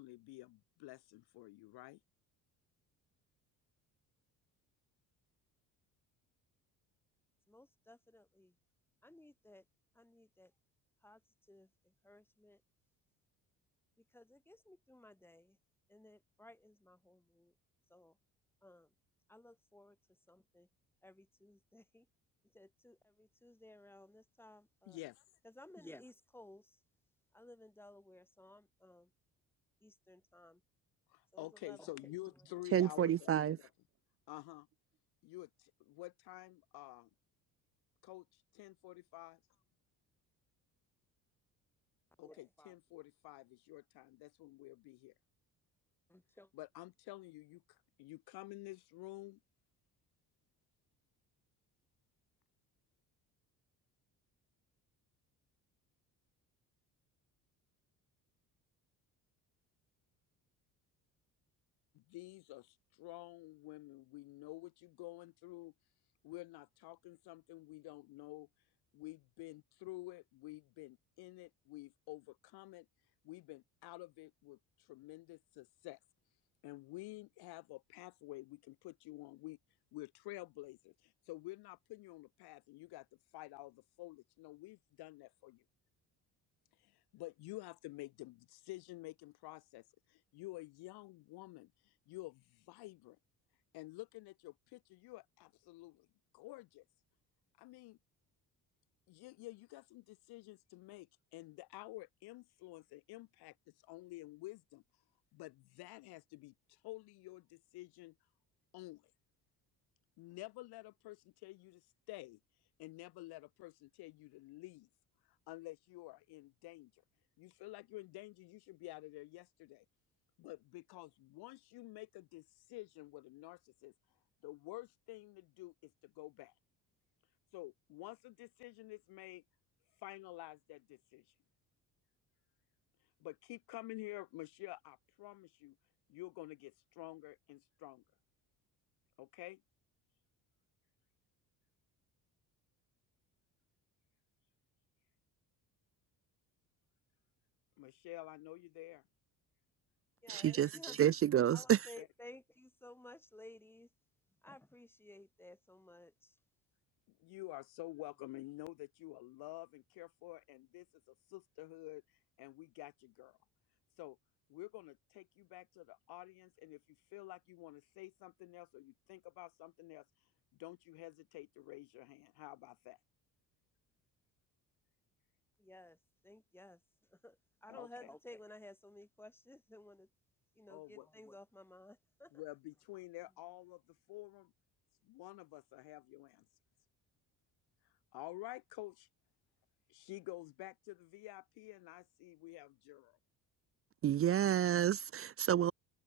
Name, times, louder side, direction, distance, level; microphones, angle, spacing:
voice 1, 0.0-2.0 24.9-25.2 31.1-33.6 34.3-34.7 35.2-37.1 38.0-39.4 42.2-45.1 46.5-49.4 61.9-65.7 66.2-68.5 68.9-72.9 73.2-76.0 76.6-79.6 79.9-83.1 83.3-85.6 86.8-89.8 90.1-93.2 93.7-96.1 96.3-96.8 97.6-98.0 99.1-104.8 105.3-108.1 108.7-109.0 110.2-112.4 112.8-114.9 115.5-116.9 117.4-119.8 120.4-123.9 124.4-126.5 127.5-129.4 130.0-131.2 133.2-135.8 136.1-138.0 139.2-139.6 147.8-149.0 152.0-152.1 157.1-162.0 162.4-163.4 164.0-164.2 164.5-166.8 167.1-170.0 170.6-173.0 177.7-177.9 180.7-181.1 182.3-184.5 185.0-186.5 188.1-189.1 189.9-193.2, left 19 dB, 90° left, 4.1 m, -50 dB
voice 2, 7.5-8.5 9.0-9.6 9.9-10.5 11.0-12.6 14.0-15.6 15.9-17.5 17.9-18.2 18.6-18.9 19.3-20.7 21.0-22.1 22.5-25.0 25.4-26.8 27.3-29.1 29.8-30.6 31.3-32.5 42.2-42.8 46.1-46.5 150.2-151.2 151.5-153.9 154.4-156.4 175.6-176.0 176.2-176.8 177.1-180.1 180.5-182.4, left 1 dB, 5° left, 3.1 m, -57 dB
voice 3, 32.7-33.6 150.3-150.7 151.0-151.8 194.0-195.7, right 11 dB, 40° right, 0.5 m, -29 dB
cardioid pair, 115°, 37 cm